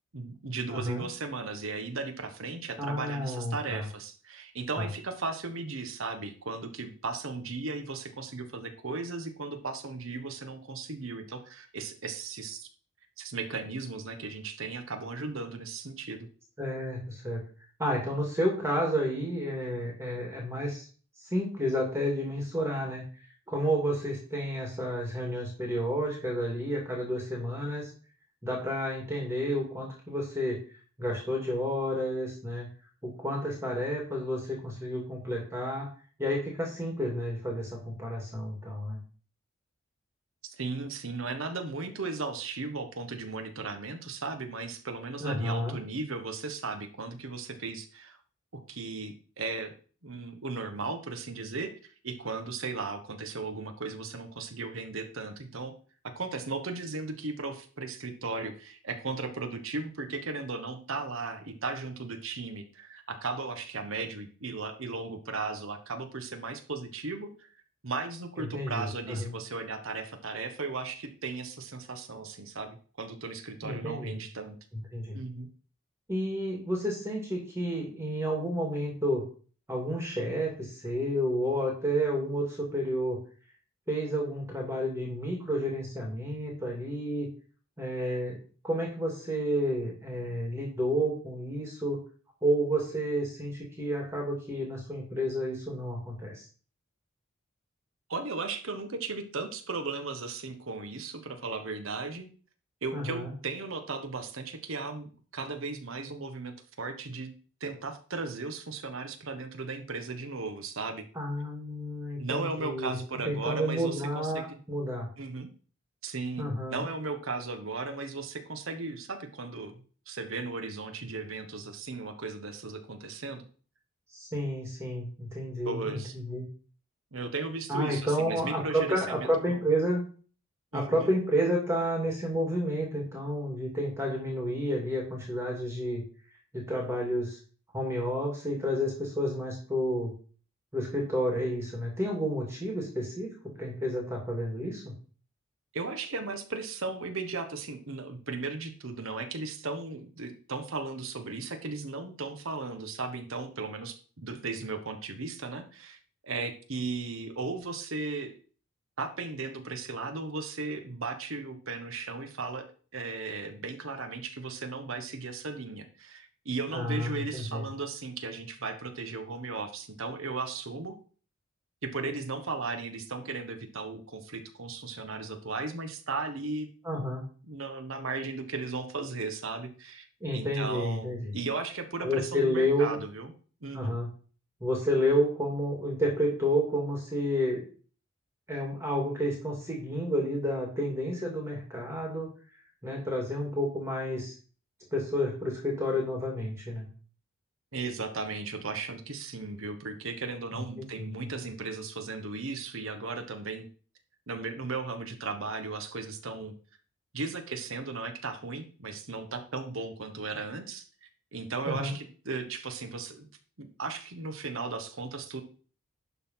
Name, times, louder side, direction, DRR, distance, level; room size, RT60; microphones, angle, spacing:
voice 1, 0.1-12.7 13.2-16.3 40.4-48.2 48.7-49.7 50.0-55.7 56.0-67.5 67.8-74.6 75.1-75.5 98.1-102.3 102.8-107.3 107.6-111.0 112.2-114.6 115.2-115.5 116.0-123.4 125.6-126.2 127.1-129.6 130.7-131.1 145.7-158.3 159.0-162.6 162.9-170.9 171.8-176.7 177.5-180.1 180.3-183.3 183.6-184.0 197.7-203.7 204.3-206.5 207.1-213.3 213.6-215.4, right 3 dB, 85° right, 7 dB, 1.3 m, -36 dB
voice 2, 0.7-1.0 2.8-3.9 4.8-4.9 16.6-17.4 17.8-20.8 21.2-23.0 23.5-27.9 28.4-30.6 31.0-32.7 33.0-35.9 36.2-39.0 45.2-45.8 68.4-69.3 73.6-74.2 74.7-75.2 76.1-79.2 79.7-83.2 83.9-87.3 87.8-88.4 88.6-92.0 92.4-96.4 102.9-103.3 111.1-113.0 113.2-115.1 116.4-116.8 124.1-126.4 127.7-130.0 130.7-136.0 136.5-137.4 137.7-140.1 140.7-143.3 143.5-144.9 166.7-167.7 176.8-177.2 180.2-181.3 182.0-183.0 183.7-184.1 184.6-187.7 188.5-192.3 192.8-194.3 194.9-196.9 200.5-201.3 211.7-211.9, equal, 15° right, -1 dB, 2.6 m, -30 dB
11.0 x 4.1 x 5.7 m, 0.39 s
head